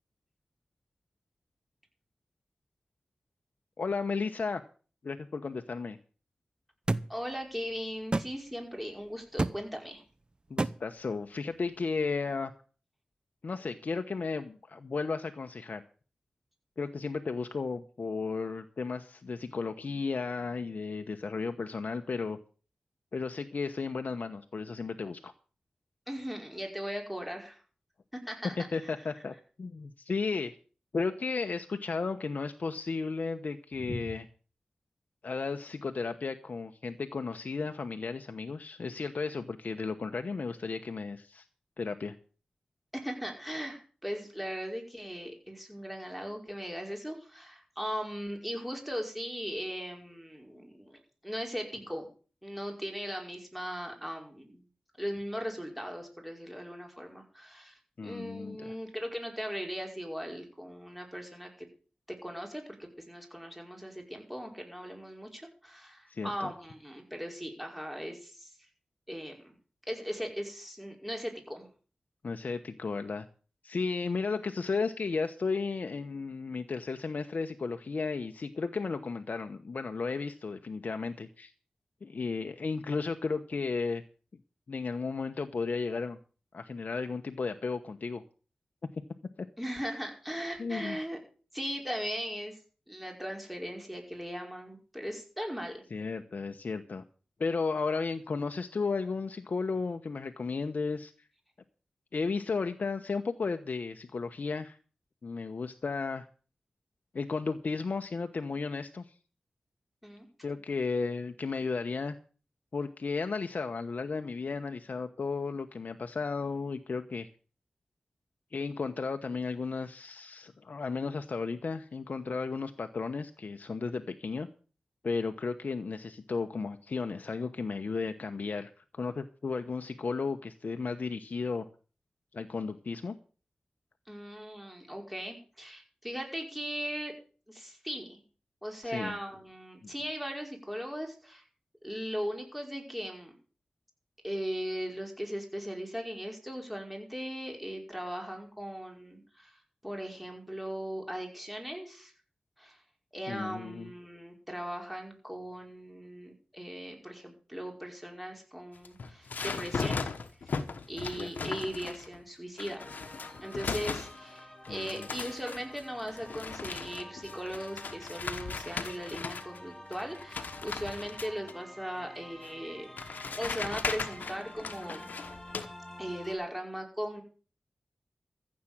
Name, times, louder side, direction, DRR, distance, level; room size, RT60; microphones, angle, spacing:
voice 1, 3.8-4.6 5.0-6.0 10.5-12.5 13.4-15.8 16.8-22.4 23.1-25.3 28.6-30.6 30.9-34.2 35.2-41.5 41.8-42.1 58.0-58.7 66.1-66.5 72.2-73.3 73.6-81.5 82.0-84.0 84.7-86.2 86.5-88.2 88.9-89.0 89.4-89.5 90.6-91.0 95.9-97.0 97.4-101.1 102.1-104.8 105.2-106.3 107.1-109.1 110.4-112.2 112.7-117.3 118.5-124.5 125.0-131.7 132.3-133.1 138.8-139.2 139.8-139.9 153.3-153.9 161.1-161.3 164.7-165.1, left 4 dB, 65° left, 7 dB, 1.0 m, -34 dB
sound 1, 6.9-7.1 8.1-8.3 9.4-9.6 10.6-10.7, right 2 dB, 35° right, 0.8 m, -28 dB
voice 2, 7.1-10.0 26.1-27.6 28.3-28.5 33.9-34.0 42.9-52.1 52.4-54.7 55.0-57.7 58.0-61.7 62.1-68.5 69.1-69.6 69.9-71.7 89.6-91.2 91.5-92.6 92.9-95.8 110.0-110.3 134.1-137.1 137.5-138.2 138.6-141.4 141.8-143.3 144.2-149.6 149.8-152.1 152.6-152.8 153.1-160.0 160.4-160.5 160.9-162.8 163.4-172.9 173.4-175.1 176.0-177.2, equal, 5° right, 2 dB, 5.2 m, -38 dB
sound 2, 158.8-162.2 162.6-164.4 164.6-169.6 169.9-171.5 172.4-172.5 173.0-175.7, left 5 dB, 85° left, 1.2 m, -37 dB
sound 3, 162.8-176.4, left 1 dB, 15° left, 3.7 m, -49 dB
14.5 x 7.5 x 7.4 m, 0.39 s
cardioid pair, 60°, 3 cm